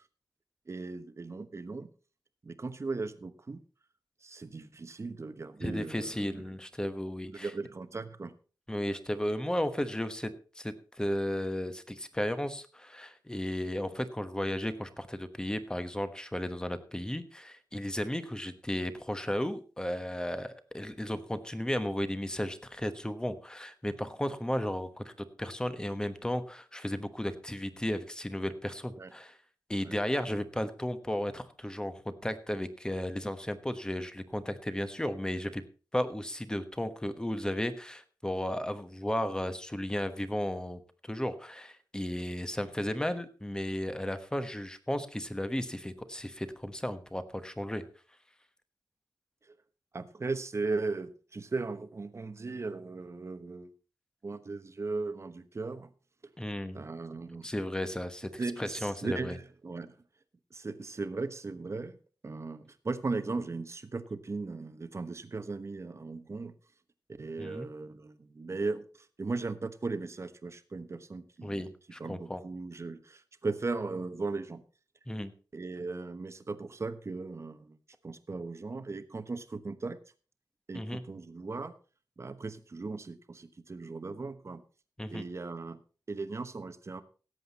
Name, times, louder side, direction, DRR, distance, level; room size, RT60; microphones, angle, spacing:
voice 1, 0.7-1.9 2.4-3.6 4.2-6.4 7.3-8.3 29.0-29.1 29.8-29.9 49.5-49.6 49.9-53.7 54.2-55.9 56.7-57.5 58.4-59.9 60.5-66.5 67.2-71.7 72.0-74.6 75.5-77.8 78.0-80.0 80.7-81.7 82.2-84.6 85.1-85.8 86.1-87.0, right 3 dB, 40° right, 11 dB, 1.1 m, -37 dB
voice 2, 5.6-7.5 8.7-25.1 25.4-29.4 29.7-35.6 35.9-47.8 56.4-56.8 57.4-59.4 67.4-67.7 71.4-72.4 75.1-75.3 80.7-81.0 85.0-85.2, left 1 dB, 10° left, 11 dB, 1.2 m, -34 dB
17.0 x 7.9 x 4.2 m, 0.37 s
wide cardioid pair, 105°, 8 cm